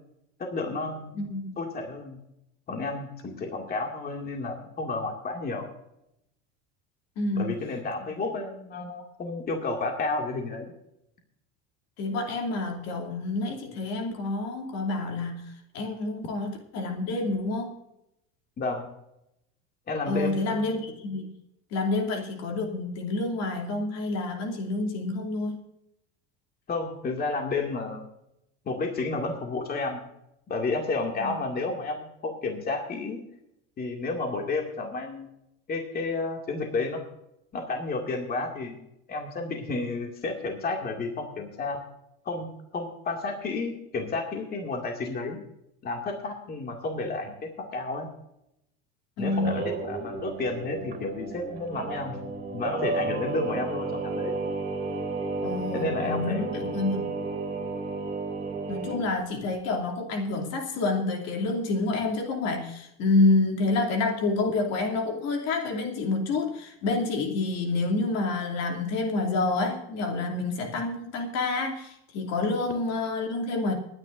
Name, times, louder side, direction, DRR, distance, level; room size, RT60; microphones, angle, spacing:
voice 1, 0.4-1.1 1.6-2.2 2.7-5.7 7.3-10.7 18.6-18.9 19.9-20.6 26.7-28.1 28.7-30.0 30.5-33.2 33.8-35.3 35.7-37.0 37.5-41.8 42.3-42.5 42.7-45.4 45.8-48.1 49.2-52.2 52.5-54.4 55.7-56.7, left 3 dB, 30° left, 2 dB, 2.2 m, -31 dB
voice 2, 1.1-1.6 7.2-7.5 12.0-15.5 15.7-17.7 20.1-21.3 21.7-25.6 31.2-31.3 49.2-49.6 55.4-57.1 58.7-73.7, left 3 dB, 60° left, 3 dB, 2.7 m, -28 dB
Singing, 49.2-59.0, right 3 dB, 30° right, 3.1 m, -32 dB
28.5 x 9.8 x 2.6 m, 0.81 s
supercardioid pair, 110°, 29 cm